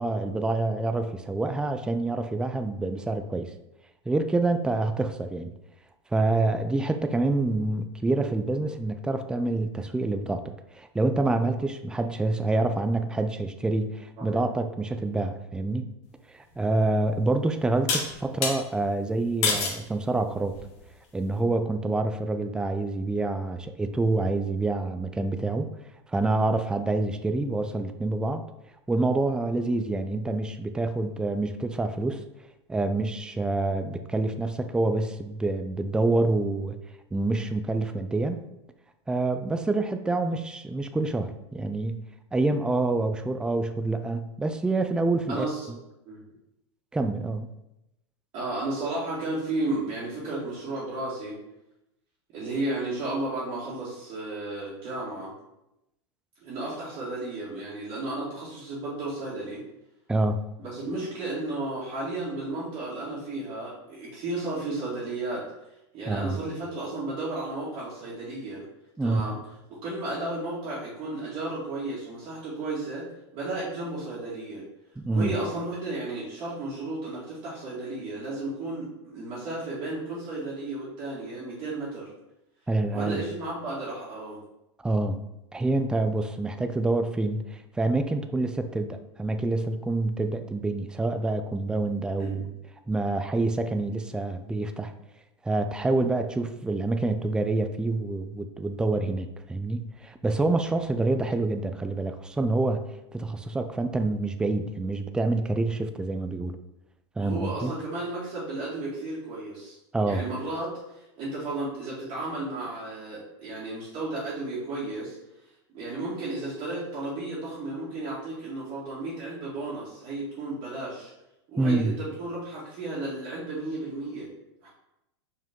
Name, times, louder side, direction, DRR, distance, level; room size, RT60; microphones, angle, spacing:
voice 1, 0.0-3.5 4.1-5.5 6.1-15.9 16.3-20.6 21.1-25.7 26.1-28.4 28.9-32.2 32.7-36.8 37.1-38.4 39.1-42.0 42.3-45.5 46.9-47.5 60.1-60.4 66.1-66.4 69.0-69.3 75.0-75.3 82.7-83.2 84.8-85.2 85.5-92.5 92.9-94.9 95.4-102.8 103.1-106.6 107.2-107.7 109.9-110.2 121.6-121.9, right 2 dB, 5° right, 8 dB, 0.4 m, -27 dB
sound 1, 16.5-16.6 17.9-18.6 19.4-19.8 20.5-20.9, left 4 dB, 45° left, 1.5 m, -27 dB
voice 2, 45.3-45.7 46.1-46.2 48.3-51.4 52.3-55.3 56.4-59.6 60.6-65.4 65.9-68.6 69.0-69.4 69.8-73.1 73.3-74.6 75.1-82.1 82.9-84.4 92.2-92.4 107.2-109.8 110.1-115.1 115.7-121.1 121.5-124.3 124.6-124.7, right 2 dB, 40° right, -9 dB, 2.0 m, -33 dB
5.6 x 4.7 x 3.7 m, 0.89 s
hypercardioid pair, 120°, 14 cm